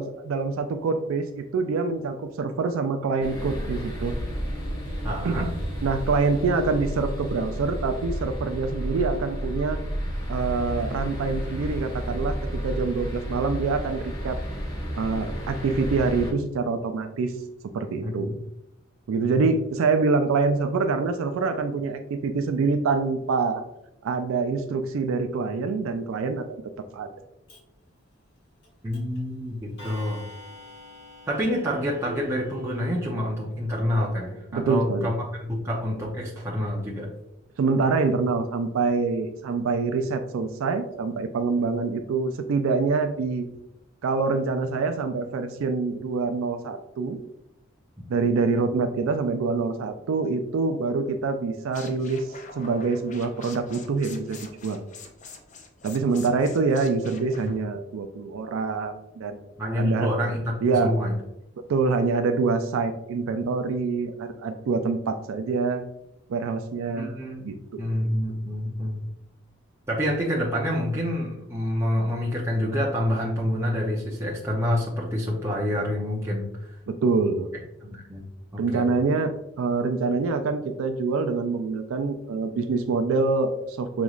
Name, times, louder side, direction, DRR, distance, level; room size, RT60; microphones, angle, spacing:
voice 1, 0.0-4.2 5.2-5.5 5.8-9.8 10.3-12.4 12.6-14.4 15.0-17.4 17.7-18.3 19.1-23.6 24.0-26.4 26.9-27.1 34.5-35.1 37.6-43.5 44.0-47.2 48.1-52.3 52.5-54.8 55.8-59.4 59.8-60.1 60.6-60.9 61.7-65.8 66.3-67.2 67.4-67.8 76.9-77.5 78.6-84.0, right 4 dB, 85° right, 7 dB, 0.3 m, -25 dB
sound 1, 3.2-16.3, equal, 20° left, 0.8 m, -31 dB
voice 2, 5.0-5.5 18.0-18.1 19.3-19.4 28.8-30.2 31.3-37.1 57.4-57.5 59.6-61.1 67.0-67.5 67.8-69.0 69.9-76.8 77.8-78.2 78.5-78.8, equal, 15° right, -5 dB, 0.5 m, -27 dB
Clock, 27.5-27.6 28.6-28.7 28.9-29.2 29.8-33.0, left 2 dB, 55° left, 1.3 m, -47 dB
sound 2, 51.7-57.7, left 4 dB, 35° left, 0.4 m, -45 dB
5.0 x 3.0 x 2.4 m, 0.85 s
head